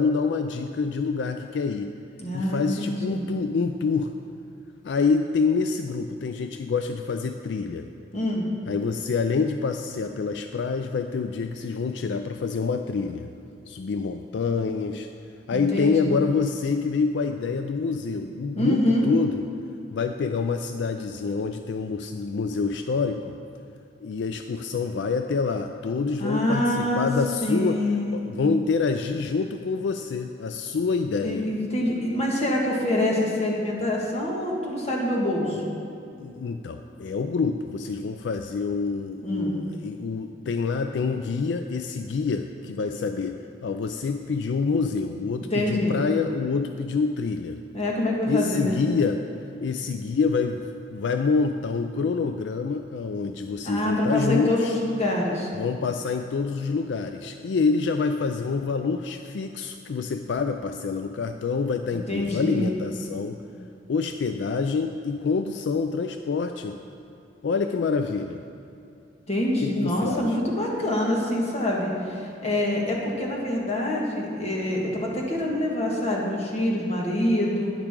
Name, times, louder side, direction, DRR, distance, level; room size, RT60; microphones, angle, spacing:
voice 1, 0.0-1.9 2.3-4.1 4.8-7.9 8.7-13.3 13.7-15.1 15.5-19.5 19.9-23.3 24.0-27.8 28.1-31.5 36.2-47.6 48.3-49.2 49.6-54.8 55.6-63.4 63.9-66.8 67.4-68.4 69.6-70.4, left 4 dB, 75° left, 7 dB, 0.4 m, -27 dB
voice 2, 2.2-3.2 8.1-8.5 15.5-16.2 18.5-19.1 26.2-27.1 27.4-28.2 31.2-35.7 39.2-39.5 45.5-46.0 47.7-48.8 53.6-55.5 62.1-62.7 69.3-77.7, left 1 dB, 35° left, -2 dB, 1.7 m, -25 dB
11.5 x 9.6 x 3.7 m, 2.6 s
head